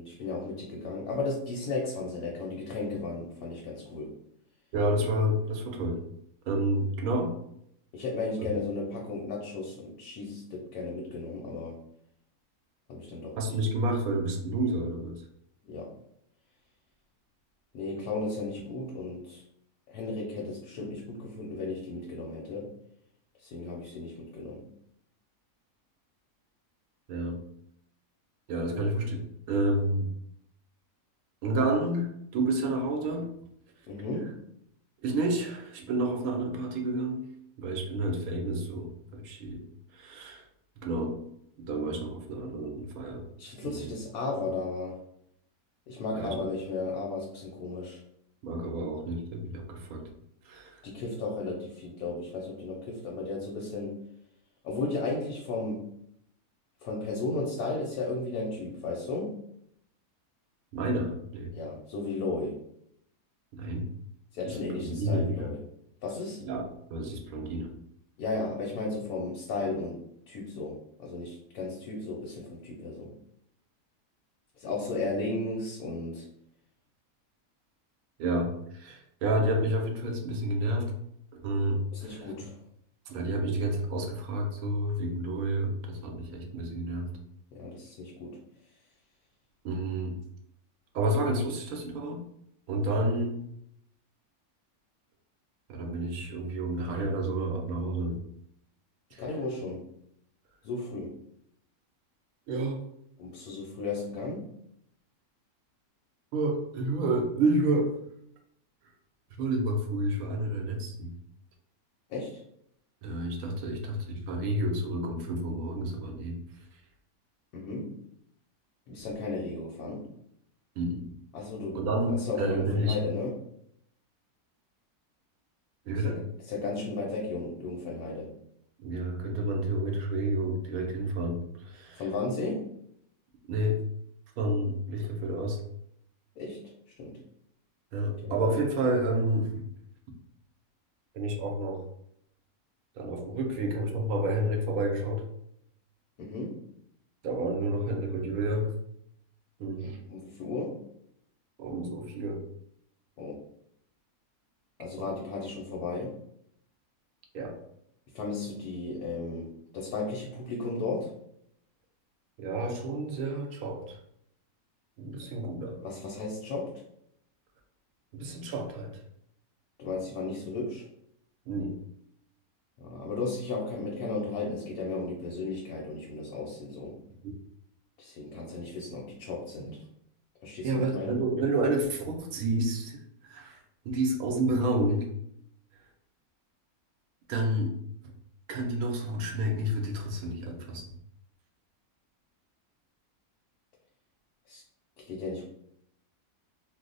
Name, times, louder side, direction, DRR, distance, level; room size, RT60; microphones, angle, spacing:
voice 1, 0.0-4.1 7.9-11.8 12.9-13.5 15.6-15.9 17.7-19.4 19.9-22.7 23.4-24.7 33.9-34.4 43.4-45.0 45.9-48.0 50.8-54.0 54.6-55.9 56.8-59.4 61.5-62.6 64.3-65.6 66.0-66.4 68.2-73.1 74.6-76.2 81.9-82.6 87.5-88.4 99.2-99.8 100.6-101.1 103.2-104.5 112.1-112.3 117.5-117.9 118.9-120.1 121.3-121.8 122.1-123.4 126.0-128.3 132.0-132.7 136.4-136.6 137.0-137.2 138.2-138.3 146.2-146.6 149.8-150.8 153.2-153.4 154.8-156.1 158.1-161.1 165.8-166.7 169.8-170.9 172.8-177.0 178.0-179.8 180.4-181.2 194.5-194.6 195.0-195.4, left 3 dB, 90° left, -2 dB, 1.2 m, -35 dB
voice 2, 4.7-6.0 6.5-7.3 13.4-15.2 27.1-27.4 28.5-30.1 31.4-33.3 35.0-37.3 37.6-39.6 39.9-40.4 40.8-41.2 41.6-43.3 43.6-43.9 46.1-46.5 48.4-50.1 50.4-50.7 60.7-61.5 63.5-63.9 64.4-65.5 66.4-67.7 78.2-81.0 81.3-82.3 83.1-87.1 89.6-90.2 90.9-92.2 92.7-93.4 95.7-98.2 99.1-99.2 102.5-102.8 106.3-108.0 109.4-111.1 113.0-116.4 120.8-121.1 121.7-123.0 125.9-126.2 128.8-132.0 133.5-133.8 134.4-135.6 137.9-139.7 141.1-141.8 143.0-145.2 147.2-148.7 149.6-150.0 151.6-152.4 155.0-155.1 157.3-157.6 162.4-164.0 165.0-165.8 168.1-169.0 171.5-171.8 177.2-177.3 180.6-183.6 183.9-185.1 187.3-187.8 188.5-190.8, right 1 dB, 80° right, 3 dB, 1.0 m, -30 dB
2.7 x 2.0 x 3.8 m, 0.72 s
omnidirectional pair, 1.5 m